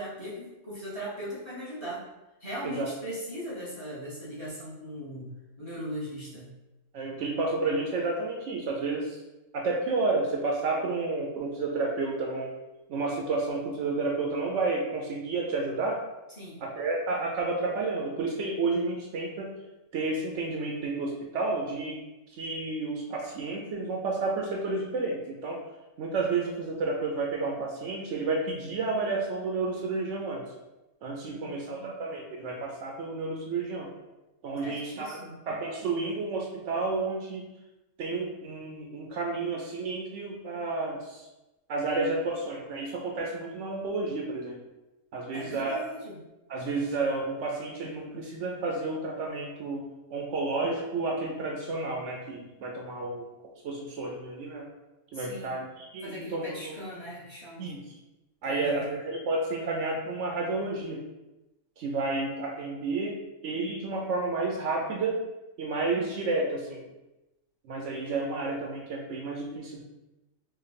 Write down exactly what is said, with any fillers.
terapia, que o fisioterapeuta que vai me ajudar. Realmente Exato. precisa dessa, dessa ligação com o neurologista. É, o que ele passou pra gente é exatamente isso. Às vezes, até pior, você passar por um, por um fisioterapeuta num, numa situação que o fisioterapeuta não vai conseguir te ajudar, Sim. até a, acaba atrapalhando. Por isso que hoje a gente tenta ter esse entendimento dentro do hospital de que os pacientes eles vão passar por setores diferentes. Então, muitas vezes o fisioterapeuta vai pegar um paciente, ele vai pedir a avaliação do neurocirurgião antes, antes de começar o tratamento. Ele vai passar pelo neurocirurgião. Então, a gente está tá construindo um hospital onde tem um, um caminho assim entre as, as áreas de atuações. Né? Isso acontece muito na oncologia, por exemplo. Às vezes, a, às vezes a, o paciente ele não precisa fazer o tratamento oncológico, aquele tradicional, né? Que vai tomar o, como se fosse um soro ali, né? Que vai Sim. ficar... Fazer aquele P E T scan, né? Isso. Aí ele pode ser encaminhado para uma radiologia, que vai atender ele de uma forma mais rápida e mais direta, assim. Mas aí já é uma área também que é bem mais difícil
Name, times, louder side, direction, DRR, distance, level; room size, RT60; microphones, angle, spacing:
voice 1, 0.0-2.0 2.4-6.5 16.4-16.6 31.3-32.0 34.6-35.4 45.3-46.2 55.1-55.6 56.0-57.7 58.4-58.9, equal, 25° left, -8 dB, 0.8 m, -39 dB
voice 2, 6.9-9.2 9.5-12.6 12.9-16.0 16.6-19.5 19.9-22.0 22.4-25.6 26.0-30.4 31.0-33.9 34.4-35.2 35.5-37.5 38.0-41.2 41.7-44.6 45.1-45.8 46.5-49.8 50.1-53.3 53.6-54.7 55.1-56.7 57.6-57.8 58.4-61.0 61.8-65.2 65.6-66.8 67.6-69.8, right 3 dB, 65° right, 0 dB, 0.8 m, -31 dB
3.1 x 2.3 x 4.1 m, 1.0 s
omnidirectional pair, 1.4 m